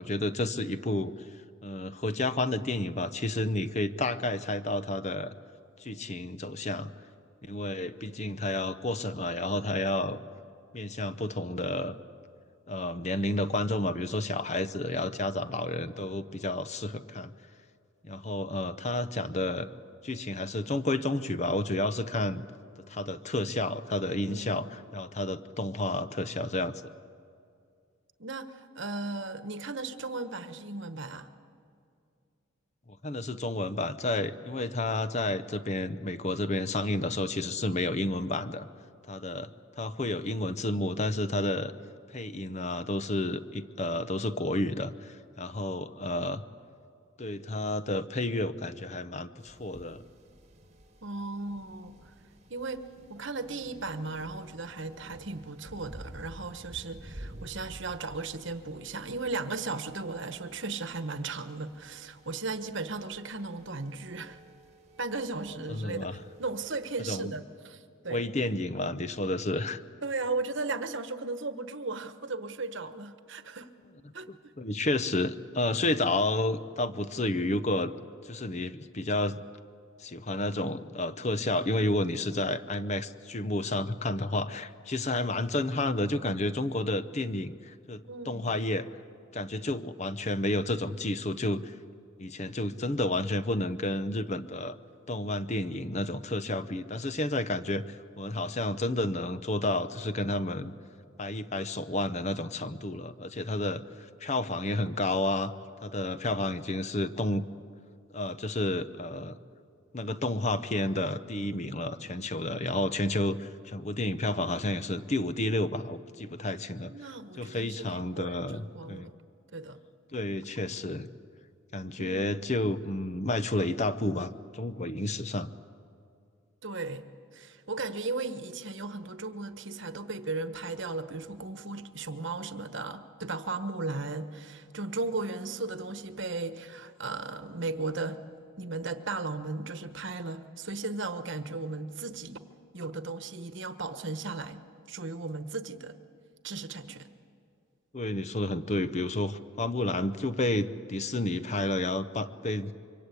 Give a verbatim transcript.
我觉得这是一部，呃，合家欢的电影吧。其实你可以大概猜到它的剧情走向，因为毕竟他要过审嘛，然后他要面向不同的呃年龄的观众嘛，比如说小孩子，然后家长、老人都比较适合看。然后呃，他讲的剧情还是中规中矩吧。我主要是看它的特效、它的音效，然后它的动画特效这样子。那呃，你看的是中文版还是英文版啊？我看的是中文版，在因为它在这边美国这边上映的时候，其实是没有英文版的。它的它会有英文字幕，但是它的配音啊都是一呃都是国语的。然后呃，对它的配乐我感觉还蛮不错的。哦，因为我看了第一版嘛，然后我觉得还还挺不错的，然后就是我现在需要找个时间补一下，因为两个小时对我来说确实还蛮长的。我现在基本上都是看那种短剧，半个小哦，时之类的，真的吗？那种碎片那种式的。微对，电影嘛，你说的是？对啊，我觉得两个小时我可能坐不住啊，或者我睡着了。你确实，呃，睡着倒不至于。如果就是你比较喜欢那种呃特效，因为如果你是在 IMAX 剧目上看的话，其实还蛮震撼的，就感觉中国的电影就动嗯。画业，感觉就完全没有这种技术，就以前就真的完全不能跟日本的动漫电影那种特效比，但是现在感觉我们好像真的能做到，就是跟他们掰一掰手腕的那种程度了，而且它的票房也很高啊。它的票房已经是动，呃，就是呃那个动画片的第一名了，全球的，然后全球全部电影票房好像也是第五、第六吧，我记不太清了，那我就觉得非是有快常的，对争光了。对的。对，确实感觉就嗯迈出了一大步吧，中国影史上。对，我感觉，因为以前有很多中国的题材都被别人拍掉了，比如说功夫熊猫什么的，对吧？花木兰这种中国元素的东西被呃美国的你们的大佬们就是拍了，所以现在我感觉我们自己有的东西一定要保存下来，属于我们自己的知识产权。对，你说的很对，比如说花木兰就被迪士尼拍了，然后把被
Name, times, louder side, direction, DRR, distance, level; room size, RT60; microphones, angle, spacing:
voice 1, 0.0-1.4 1.6-5.3 5.8-6.9 7.4-10.2 10.7-12.0 12.7-17.3 18.0-19.7 20.0-22.5 22.9-26.8 33.0-38.7 39.1-41.7 42.1-46.4 47.2-50.0 65.7-66.2 67.0-67.3 68.1-69.8 74.3-77.9 78.2-79.4 80.0-88.9 89.3-91.8 92.2-94.8 95.1-100.7 101.2-105.5 105.8-107.4 108.1-109.4 109.9-117.1 117.4-119.1 120.1-121.1 121.7-125.5 147.9-152.7, left 2 dB, 30° left, 12 dB, 0.7 m, -31 dB
voice 2, 24.3-24.6 28.2-31.3 51.0-52.0 52.5-64.4 65.0-66.1 66.4-68.2 70.0-73.7 74.1-74.3 88.1-88.5 116.9-119.2 119.5-119.8 122.0-122.3 126.6-127.1 127.3-138.2 138.6-142.4 142.7-144.6 144.9-146.0 146.4-147.1, right 3 dB, 55° right, 11 dB, 1.2 m, -36 dB
sound 1, 49.4-66.9, right 1 dB, 30° right, 1.4 m, -51 dB
25.5 x 24.0 x 8.4 m, 2.4 s
head